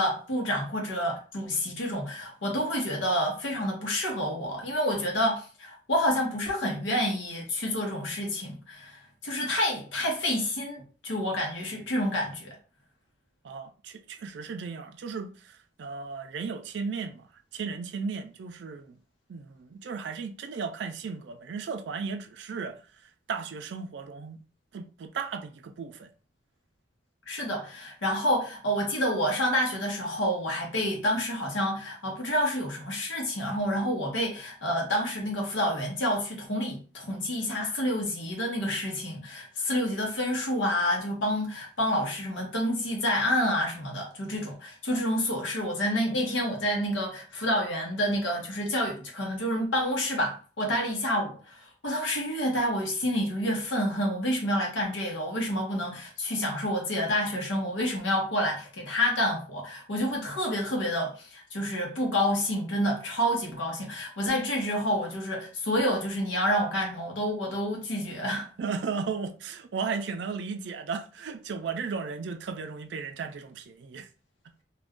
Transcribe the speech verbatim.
呃部长或者主席这种，我都会觉得非常的不适合我，因为我觉得我好像不是很愿意去做这种事情，就是太太费心，就我感觉是这种感觉。啊，确确实是这样，就是呃，人有千面嘛，千人千面，就是嗯，就是还是真的要看性格。本身社团也只是大学生活中不不大的一个部分。是的，然后呃，我记得我上大学的时候，我还被当时好像呃不知道是有什么事情，然后然后我被呃当时那个辅导员叫去统理统计一下四六级的那个事情，四六级的分数啊，就帮帮老师什么登记在案啊什么的，就这种就这种琐事。我在那那天我在那个辅导员的那个就是教育可能就是办公室吧，我待了一下午。我当时越待，我心里就越愤恨。我为什么要来干这个？我为什么不能去享受我自己的大学生活？我为什么要过来给他干活？我就会特别特别的，就是不高兴，真的超级不高兴。我在这之后，我就是所有就是你要让我干什么，我都我都拒绝。我我还挺能理解的，就我这种人就特别容易被人占这种便宜。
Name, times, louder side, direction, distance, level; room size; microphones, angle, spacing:
voice 1, 0.0-12.6 27.3-68.5, equal, 80° left, 0.9 m, -28 dB
voice 2, 13.4-17.3 17.5-19.0 19.3-22.8 23.3-24.4 24.7-26.1 68.6-74.1 74.4-74.5, right 5 dB, 65° right, 0.4 m, -35 dB
2.5 x 2.2 x 3.5 m
head